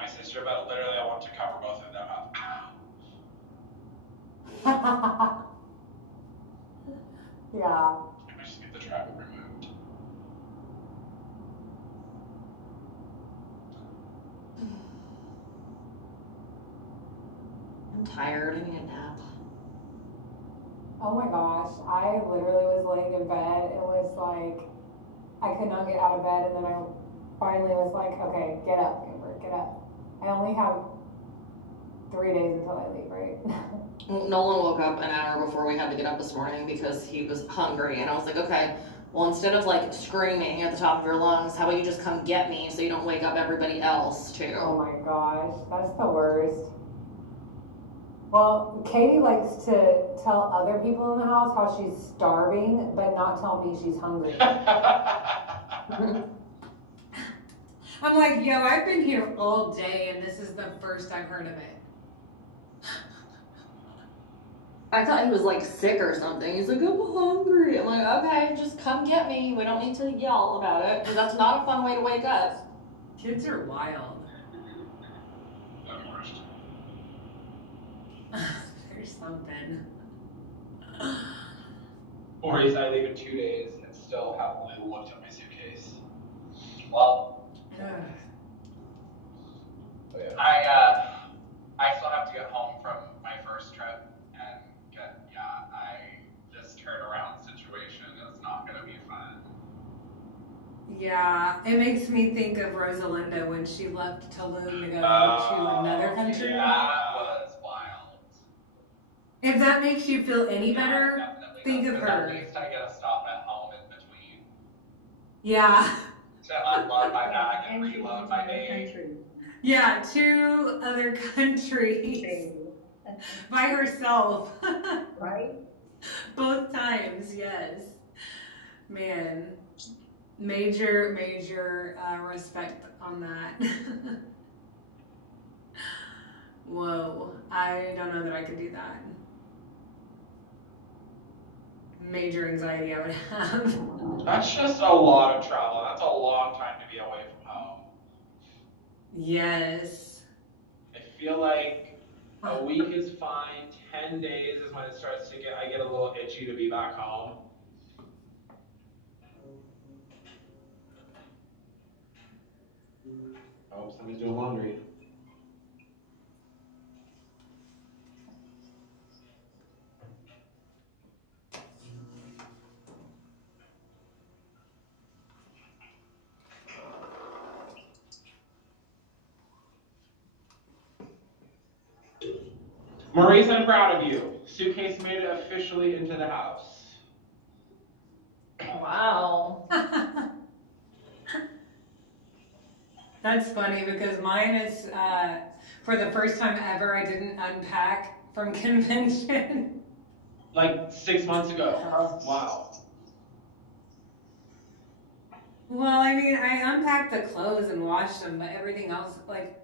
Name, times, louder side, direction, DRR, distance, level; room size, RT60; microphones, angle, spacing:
voice 1, 0.1-4.7 5.8-7.5 8.4-21.1 24.7-25.4 26.9-27.4 29.3-29.5 30.0-30.2 31.2-32.2 33.2-33.5 34.0-34.3 36.7-36.8 42.9-43.2 44.5-44.8 45.8-45.9 46.9-48.3 54.0-56.0 57.2-57.4 61.6-62.3 62.7-62.9 63.4-64.9 72.9-73.3 74.3-78.6 79.0-81.2 81.5-93.9 94.3-94.5 94.9-96.2 96.5-101.1 103.9-108.1 110.7-111.3 111.7-111.8 112.1-113.7 114.1-114.4 116.4-117.6 117.8-118.8 139.2-139.4 139.6-140.2 140.9-141.5 141.8-142.1 143.7-147.7 151.2-151.7 152.4-157.3 163.7-164.7 183.1-187.0 188.6-188.8 200.5-201.8 202.2-202.6, right 2 dB, 50° right, -2 dB, 0.8 m, -30 dB
voice 2, 4.6-5.3 6.9-8.0 21.0-24.5 25.1-26.9 27.4-29.6 30.2-30.8 32.1-33.8 44.5-46.5 48.3-54.4 57.1-57.3 57.8-61.7 62.8-63.2 71.0-71.2 73.2-74.3 78.3-79.8 81.0-81.7 87.7-88.2 100.9-106.7 109.4-111.2 111.6-112.4 115.4-116.1 116.7-117.1 119.4-122.2 123.2-125.0 126.0-127.8 128.2-129.5 130.4-132.7 133.0-134.1 135.7-139.1 142.0-143.8 147.5-147.7 149.1-150.2 152.4-152.6 189.7-190.3 191.2-191.4 193.2-198.0 198.3-199.6 205.7-209.4, left 1 dB, 30° right, -5 dB, 0.4 m, -26 dB
voice 3, 14.6-14.9 17.9-19.3 34.1-44.8 56.0-56.2 64.9-72.5 159.4-159.6 163.0-163.3 171.8-172.3 172.9-173.0 176.7-177.8 182.9-183.1 188.7-189.6 201.8-202.4, left 1 dB, 60° left, -1 dB, 0.6 m, -26 dB
voice 4, 117.2-119.2 122.2-122.7 123.0-123.4 125.2-125.7 152.0-152.6 159.2-159.8 160.1-161.4 161.7-161.8 162.1-162.8 163.2-163.6 164.3-164.4 169.3-169.4 170.0-170.4 171.5-171.6 173.6-173.7 176.5-176.7 182.0-182.5 190.9-191.4 192.0-192.1 192.4-193.2 200.4-200.5 205.3-205.5, left 2 dB, 85° left, 1 dB, 1.1 m, -40 dB
2.3 x 2.1 x 2.6 m, 0.71 s
omnidirectional pair, 1.3 m